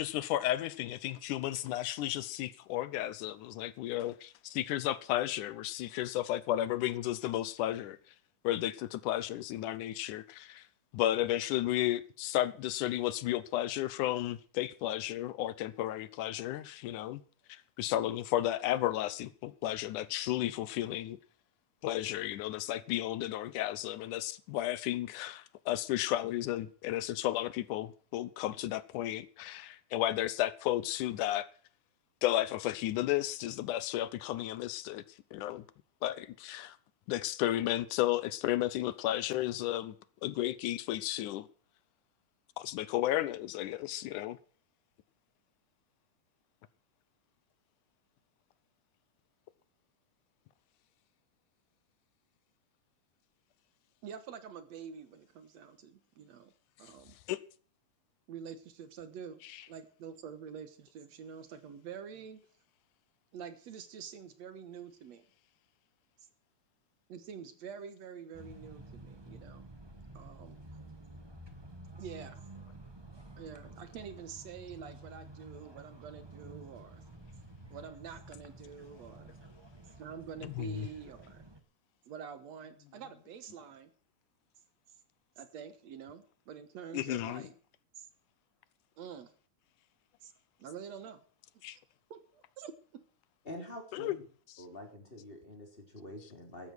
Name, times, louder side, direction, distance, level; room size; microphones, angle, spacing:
voice 1, 0.0-8.0 8.4-10.7 10.9-17.2 17.5-21.2 21.8-31.5 32.2-35.0 35.3-35.6 36.0-36.8 37.1-40.0 40.2-41.5 42.6-44.4 57.3-57.4 59.4-59.6 80.4-80.9 86.9-87.5 91.6-91.8 93.9-94.2, left 14 dB, 80° left, 2.3 m, -33 dB
voice 2, 54.0-56.5 56.8-57.2 58.3-59.4 59.7-62.4 63.3-65.3 67.1-69.7 70.1-70.6 72.0-72.4 73.4-77.0 77.7-79.4 80.0-81.4 82.1-83.9 85.4-87.5 88.0-88.1 89.0-89.3 90.2-90.3 90.6-91.2 92.1-93.0, right 7 dB, 65° right, 2.3 m, -47 dB
sound 1, 68.3-81.6, right 2 dB, 15° right, 0.8 m, -51 dB
voice 3, 93.4-94.2 94.6-96.7, left 1 dB, 15° left, 3.6 m, -46 dB
15.0 x 12.0 x 4.6 m
omnidirectional pair, 3.6 m